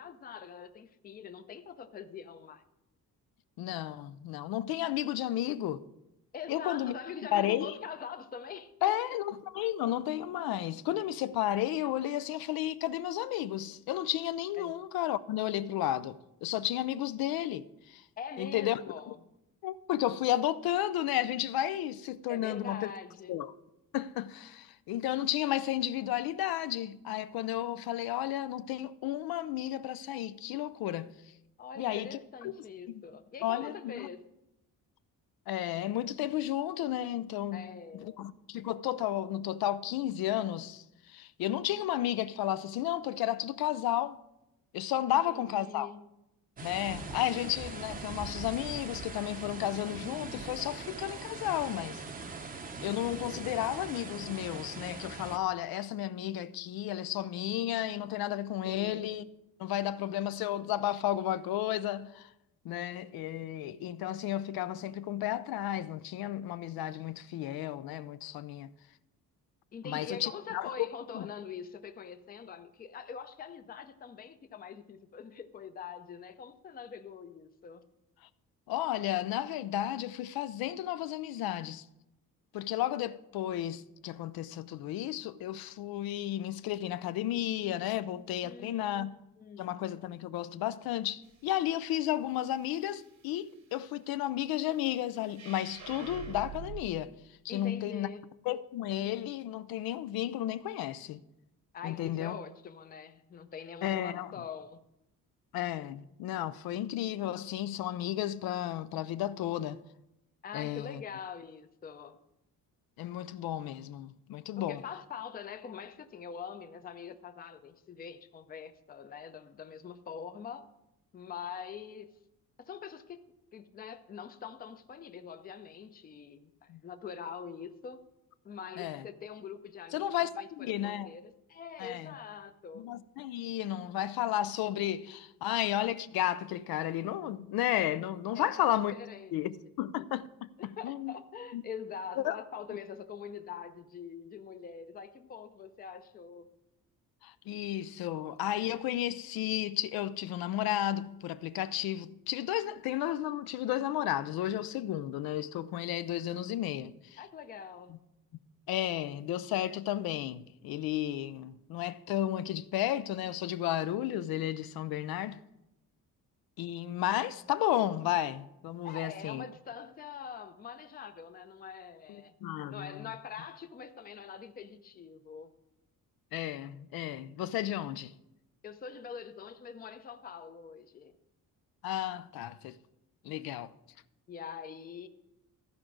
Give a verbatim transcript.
casada, a galera tem filho, não tem tanta ocasião mais. Não, não, não tem amigo de amigo. Eu, quando Exato, os me amigos de amigos todos separei, casados também. é, não tenho, não tenho mais. Quando eu me separei, eu olhei assim, eu falei, cadê meus amigos? Eu não tinha nenhum, Carol, quando eu olhei pro lado. Eu só tinha amigos dele, É entendeu? mesmo. Porque eu fui adotando, né? A gente vai se É tornando uma pessoa verdade. só. Então eu não tinha mais essa individualidade. Aí quando eu falei, olha, não tenho uma amiga para sair, que loucura. Olha, E aí que interessante isso. E aí, o que olha, você fez? é, é muito tempo junto, né? Então É, ficou total, no total quinze anos. E eu não tinha uma amiga que falasse assim, não, porque era tudo casal. Eu só andava com entendi. casal, né? Aí a gente, né, tem os nossos amigos que também foram casando junto e foi só ficando em casal, mas eu não considerava amigos meus, né? Que eu falo, olha, essa minha amiga aqui, ela é só minha e não tem nada a ver com Sim. ele, não vai dar problema se eu desabafar alguma coisa, né? E- então, assim, eu ficava sempre com o pé atrás, não tinha uma amizade muito fiel, né? Muito só minha. Entendi. Mas E eu aí, tive. como você foi contornando isso? Você foi conhecendo? ami- que- Eu acho que a amizade também fica mais difícil fazer com a idade, né? Como você navegou isso? Olha, na verdade, eu fui fazendo novas amizades. Porque logo depois que aconteceu tudo isso, eu fui, me inscrevi na academia, né? Voltei a treinar, que é uma Hum, coisa também que eu gosto bastante. E ali eu fiz algumas amigas e eu fui tendo amigas de amigas, ali, mas tudo da academia, que não tem nada entendi. a ver com ele, não tem nenhum vínculo, nem conhece, Ah, então isso é entendeu? ótimo, né? Não tem nenhuma É, relação. é, não, foi incrível, assim, são amigas para para a vida toda. Ah, que legal isso. É muito bom mesmo, muito Porque bom. faz falta, né? Por mais que assim, eu ame minhas amigas casadas, a gente se vê, a gente conversa, né? Da, da mesma forma, mas são pessoas que, né, não estão tão disponíveis, obviamente, natural isso, mas você É, ter um grupo de você não amigas, vai principalmente por sair, aí né? solteiras, é, É, não exato. vai sair, não vai falar sobre, ai, olha que gato aquele cara ali, não, né? Não, não vai É falar muito disso. diferente. Exato, faz falta mesmo essa comunidade de, de mulheres. Ai, que bom que você achou. Isso. Aí eu conheci, ti- eu tive um namorado por aplicativo. Tive dois, na- tenho dois, nam- tive dois namorados. Hoje é o segundo, né? Eu estou com ele aí dois anos e meio. Ai, que legal. É, deu certo também. Ele não é tão aqui de perto, né? Eu sou de Guarulhos, ele é de São Bernardo. E mas tá bom, vai. Vamos ver É, é uma assim. distância manejável, né? Não é, não é, não é prático, mas também não é nada impeditivo. É, é. Você é de onde? Eu sou de Belo Horizonte, mas moro em São Paulo hoje. Ah, tá. cê- Legal. E aí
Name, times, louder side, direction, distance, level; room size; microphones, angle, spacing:
voice 1, 0.0-2.6 6.3-8.7 14.6-14.8 18.2-19.2 22.3-23.4 31.6-34.2 37.5-38.2 45.1-46.0 58.6-59.2 69.7-77.9 88.4-89.0 89.4-89.9 97.5-98.3 101.7-104.8 110.4-112.2 114.6-120.7 121.1-122.1 122.6-123.2 123.5-128.1 128.4-132.9 138.3-139.5 140.6-146.6 157.2-158.0 168.8-172.3 172.7-175.5 178.6-181.2 184.3-185.1, left 7 dB, 25° left, 0.5 m, -44 dB
voice 2, 3.6-5.8 6.5-6.9 7.3-7.7 8.8-18.0 18.4-18.8 19.6-22.9 23.3-23.5 23.9-31.1 31.8-32.2 32.4-32.5 32.9-33.0 33.4-34.1 35.5-37.7 37.9-44.2 44.7-45.9 46.6-52.0 52.8-59.2 59.6-62.3 62.6-68.7 69.8-70.9 71.1-71.3 78.7-81.8 82.5-89.1 89.6-97.1 97.4-98.1 98.5-101.2 101.8-102.4 103.8-104.3 105.5-109.8 110.5-111.0 113.0-114.8 126.7-126.8 128.8-129.0 129.9-130.3 130.6-131.1 131.8-132.1 132.8-138.9 139.3-141.1 141.5-141.6 142.2-142.3 147.2-157.2 158.7-165.4 166.6-169.4 172.1-173.1 176.3-178.1 181.8-182.8 183.2-183.7, left 13 dB, 90° left, 0.5 m, -33 dB
sound 1, 46.6-55.4, right 4 dB, 25° right, 0.6 m, -42 dB
sound 2, 95.3-96.8, right 7 dB, 50° right, 1.0 m, -43 dB
14.0 x 5.0 x 6.0 m
cardioid pair, 170°, 35 cm